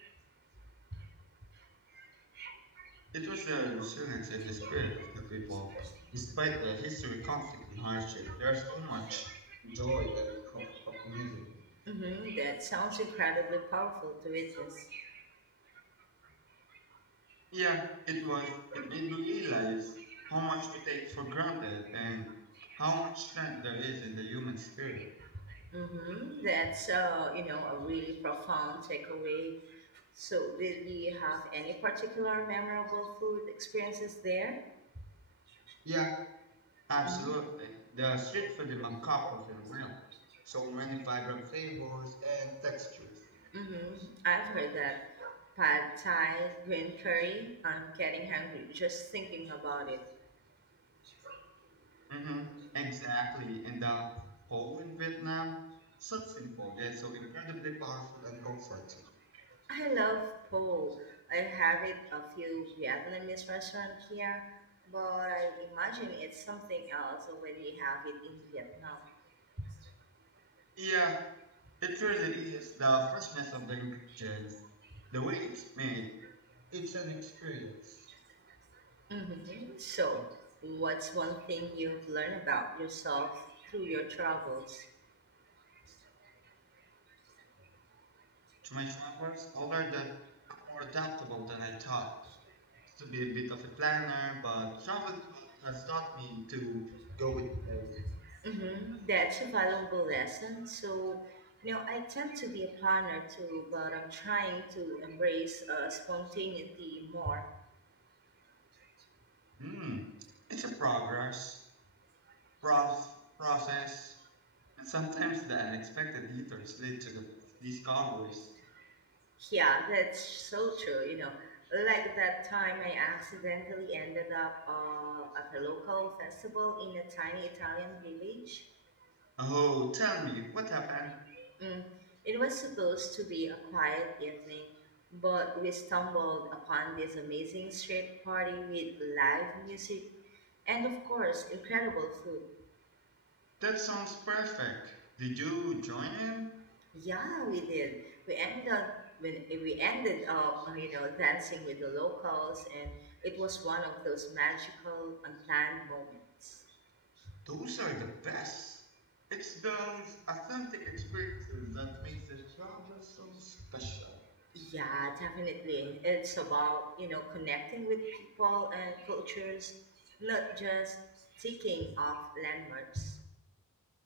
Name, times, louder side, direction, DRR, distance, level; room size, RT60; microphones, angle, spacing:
voice 1, 2.4-2.9 3.3-3.4 3.8-3.9 4.5-5.1 5.7-5.9 7.9-8.4 9.1-9.4 9.9-10.1 10.6-11.3 11.9-15.2 18.4-18.9 19.4-19.5 22.0-22.1 22.7-22.8 24.8-25.3 25.7-29.5 30.2-33.4 33.7-34.5 37.0-37.3 38.0-38.1 43.5-50.0 51.2-51.4 52.5-52.6 59.7-60.2 60.5-60.9 61.3-64.4 64.9-69.0 79.1-80.2 80.6-83.3 83.7-84.8 98.4-101.2 101.6-107.4 119.4-128.6 131.4-131.8 132.2-134.7 135.1-136.4 136.7-140.0 140.7-142.4 146.9-147.9 148.3-148.9 149.2-152.9 153.2-156.0 164.5-169.7 170.2-170.9 171.4-173.1, right 3 dB, 50° right, 10 dB, 5.0 m, -35 dB
voice 2, 3.1-5.7 6.1-9.2 9.6-11.5 17.5-17.8 18.1-20.0 20.3-22.2 22.8-25.1 35.8-36.1 36.9-40.0 40.5-43.1 52.1-52.5 52.7-54.1 54.5-55.5 56.0-59.0 59.3-59.4 70.8-71.2 71.8-74.5 75.1-76.1 76.7-78.0 88.6-90.1 90.7-92.1 93.0-96.8 97.2-97.9 109.6-110.0 110.5-111.6 112.6-113.1 113.4-114.1 114.8-117.2 117.6-118.5 129.4-131.1 143.6-146.5 157.5-158.8 159.3-164.2, right 2 dB, 75° right, 6 dB, 6.8 m, -36 dB
29.0 x 24.5 x 8.2 m, 0.81 s
head